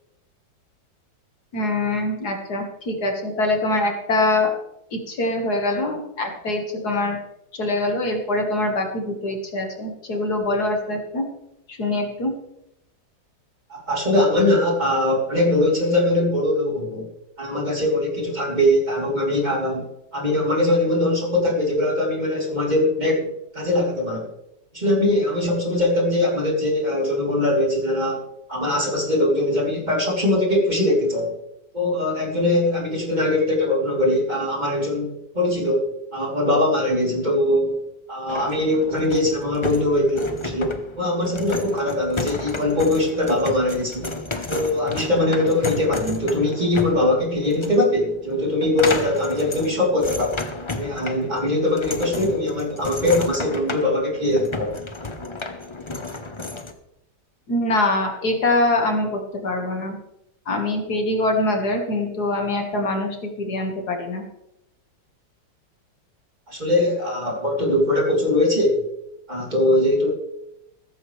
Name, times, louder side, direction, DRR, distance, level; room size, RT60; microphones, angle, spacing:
voice 1, 1.5-4.5 4.9-7.2 7.5-11.3 11.7-12.3 57.5-60.0 60.5-64.2, left 2 dB, 60° left, 3 dB, 2.2 m, -24 dB
voice 2, 13.7-17.1 17.4-19.9 20.1-24.3 24.7-31.4 31.7-37.8 38.1-44.1 44.5-50.4 50.8-54.8 66.5-68.8 69.3-70.1, left 1 dB, 25° right, -3 dB, 3.5 m, -21 dB
sound 1, 38.3-56.7, left 3 dB, 25° left, 0.7 m, -33 dB
15.5 x 14.5 x 3.3 m, 0.84 s
omnidirectional pair, 1.9 m